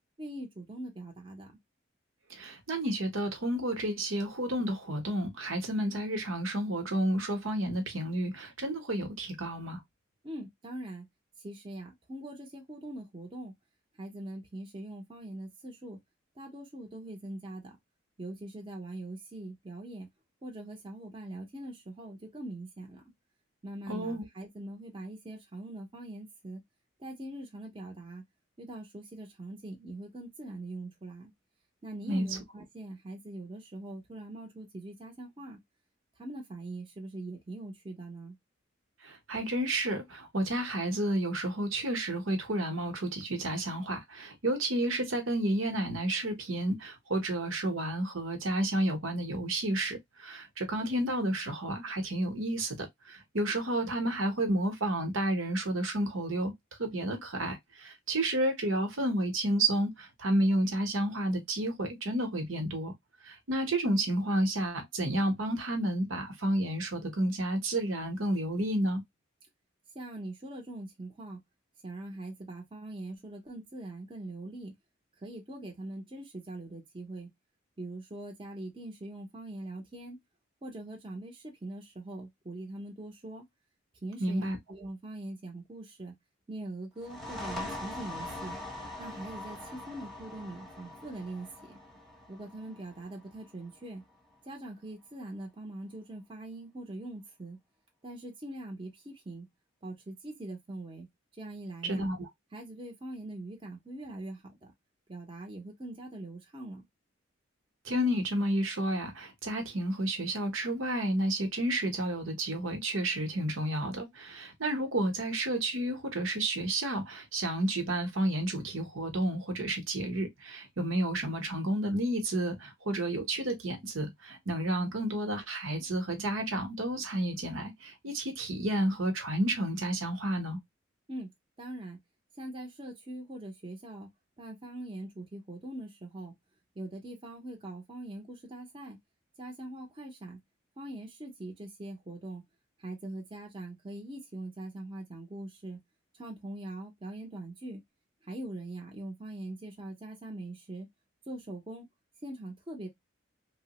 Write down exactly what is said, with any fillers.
愿意主动的表达的。那你觉得通过这些互动的活动，孩子们在日常生活中说方言的频率真的会有提高吗？嗯，当然，其实呀，通过这些互动的活动，孩子们平时用方言的次数，大多数都会增加的，尤其是在玩游戏、表演或者和小伙伴聊天的时候，就更明显了。慢慢的，哦，孩子们会把一些常用的方言词带进日常的表达，遇到熟悉的场景也会更自然的用出来。那你有没有没错。发现，孩子有的时候突然冒出几句家乡话，他们的反应是不是也挺有趣的呢？还真是，我家孩子有时候确实会突然冒出几句家乡话，尤其是在跟爷爷奶奶视频，或者是玩和家乡有关的游戏时。这刚听到的时候啊，还挺有意思的。有时候他们还会模仿大人说的顺口溜，特别的可爱。其实只要氛围轻松，他们用家乡话的机会真的会变多。那这种情况下，怎样帮他们把方言说得更加自然、更流利呢？像你说的这种情况，想让孩子把方言说得更自然、更流利，可以多给他们真实交流的机会。比如说，家里定时用方言聊天，或者和长辈视频的时候，鼓励他们多说。平时呀，明白。可以用方言讲故事、念儿歌或者玩情景游戏，让孩子在轻松的互动里反复的练习。如果他们表达的不太准确，家长可以自然的帮忙纠正发音或者用词，但是尽量别批评，保持积极的氛围。这样一来呀，知道了。孩子对方言的语感会越来越好的，表达也会更加的流畅了。听你这么一说呀，家庭和学校之外那些真实交流的机会确实挺重要的。那如果在社区或者是学校想举办方言主题活动或者是节日，有没有什么成功的例子或者有趣的点子，能让更多的孩子和家长都参与进来，一起体验和传承家乡话呢？嗯，当然，像在社区或者学校办方言主题活动的时候，有的地方会搞方言故事大赛、家乡话快闪、方言市集这些活动，孩子和家长可以一起用家乡话讲故事、唱童谣、表演短剧，还有人呀用方言介绍家乡美食、做手工，现场特别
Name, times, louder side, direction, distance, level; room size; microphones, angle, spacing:
voice 1, 0.2-1.6 10.2-11.1 11.4-13.5 14.0-16.0 16.4-17.8 18.2-20.1 20.4-23.0 23.6-26.6 27.0-28.2 28.6-31.3 31.8-35.6 36.2-38.4 69.9-71.4 71.8-74.7 75.2-77.3 77.8-80.2 80.6-83.4 84.0-86.1 86.5-88.6 89.0-91.8 92.3-94.0 94.4-97.6 98.0-99.5 99.8-101.1 101.4-102.1 102.5-104.7 105.1-106.9 131.1-131.3 131.6-132.0 132.4-134.1 134.4-136.3 136.7-139.0 139.4-140.4 140.8-142.4 142.8-145.8 146.1-147.8 148.2-150.9 151.3-151.9 152.2-152.9, right 1 dB, 25° right, 0.7 m, -42 dB
voice 2, 2.3-9.8 23.9-24.2 32.1-32.3 39.0-56.5 56.8-62.9 63.2-69.0 84.2-84.6 101.8-102.3 107.8-130.6, right 1 dB, 80° right, 1.0 m, -31 dB
sound 1, 87.0-94.4, left 1 dB, ahead, 0.9 m, -43 dB
3.1 x 2.1 x 2.9 m
head